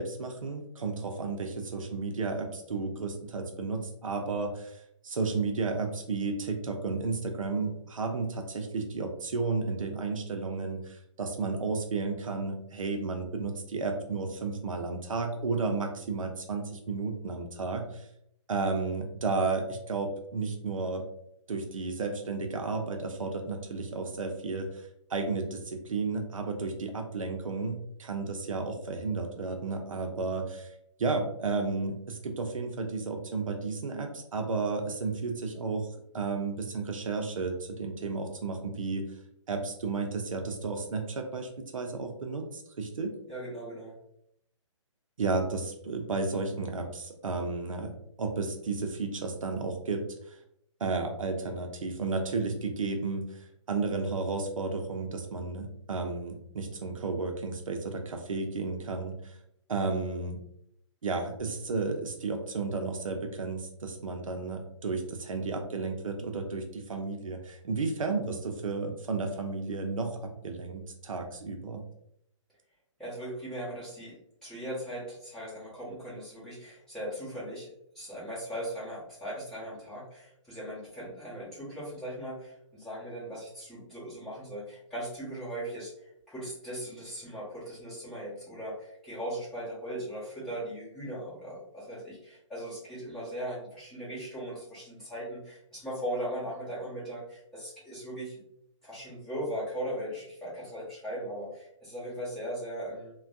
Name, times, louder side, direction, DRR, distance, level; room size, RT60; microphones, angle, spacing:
voice 1, 0.0-4.8 5.0-17.9 18.5-21.1 21.5-24.7 25.1-30.7 31.0-35.9 36.1-39.1 39.5-43.1 45.2-47.9 48.2-50.4 50.8-59.2 59.7-60.4 61.0-71.8, right 4 dB, 85° right, 4 dB, 0.6 m, -33 dB
voice 2, 43.3-43.9 73.0-77.7 77.9-98.4 98.8-103.1, right 1 dB, 5° left, -11 dB, 1.3 m, -38 dB
3.2 x 2.2 x 2.6 m, 0.73 s
hypercardioid pair, 150°, 17 cm